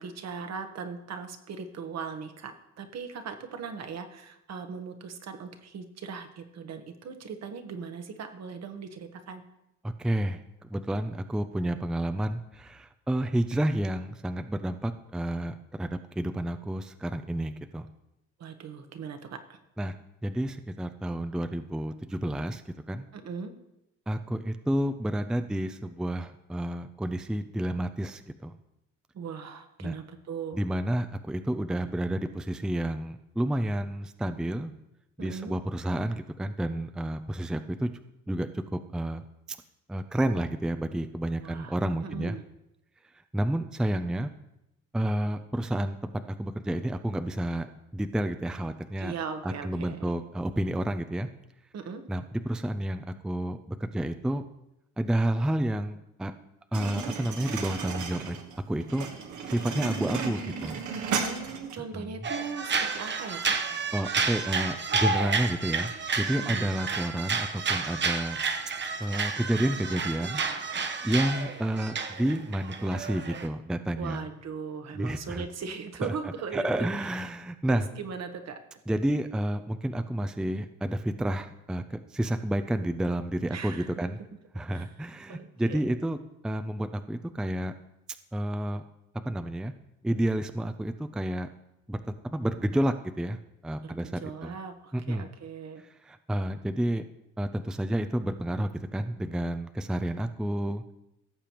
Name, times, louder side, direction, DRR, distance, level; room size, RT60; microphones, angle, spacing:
voice 1, 0.0-9.4 18.4-19.6 23.1-23.5 29.1-30.6 35.2-35.5 41.4-41.8 42.0-42.4 49.0-50.1 51.7-52.0 61.2-63.6 66.4-66.7 74.0-77.1 77.7-78.6 83.5-83.9 84.7-84.9 85.3-85.8 93.8-93.9 94.2-95.8, right 6 dB, 60° right, 7 dB, 1.1 m, -39 dB
voice 2, 9.8-17.9 19.8-19.9 20.2-22.6 22.9-23.1 24.1-28.6 29.8-30.0 30.6-34.7 35.2-37.9 38.3-39.2 39.5-39.6 39.9-42.4 43.3-44.3 44.9-46.0 46.3-47.7 47.9-49.1 49.4-51.3 52.1-54.4 55.0-56.3 56.7-58.4 58.7-59.1 59.5-60.8 61.9-62.2 63.9-68.4 69.0-70.4 71.0-74.3 74.9-75.5 76.0-76.1 76.5-77.9 78.9-84.2 84.5-86.2 86.4-87.7 88.3-88.8 89.2-89.7 90.0-91.5 91.9-93.4 93.6-94.6 94.9-95.3 96.0-97.0 97.4-100.8, right 1 dB, ahead, 9 dB, 0.4 m, -30 dB
sound 1, 56.7-61.8, right 5 dB, 75° right, 1.3 m, -34 dB
sound 2, 62.2-73.5, right 5 dB, 35° right, 0.9 m, -31 dB
16.5 x 6.8 x 3.0 m, 0.87 s
cardioid pair, 90°, 30 cm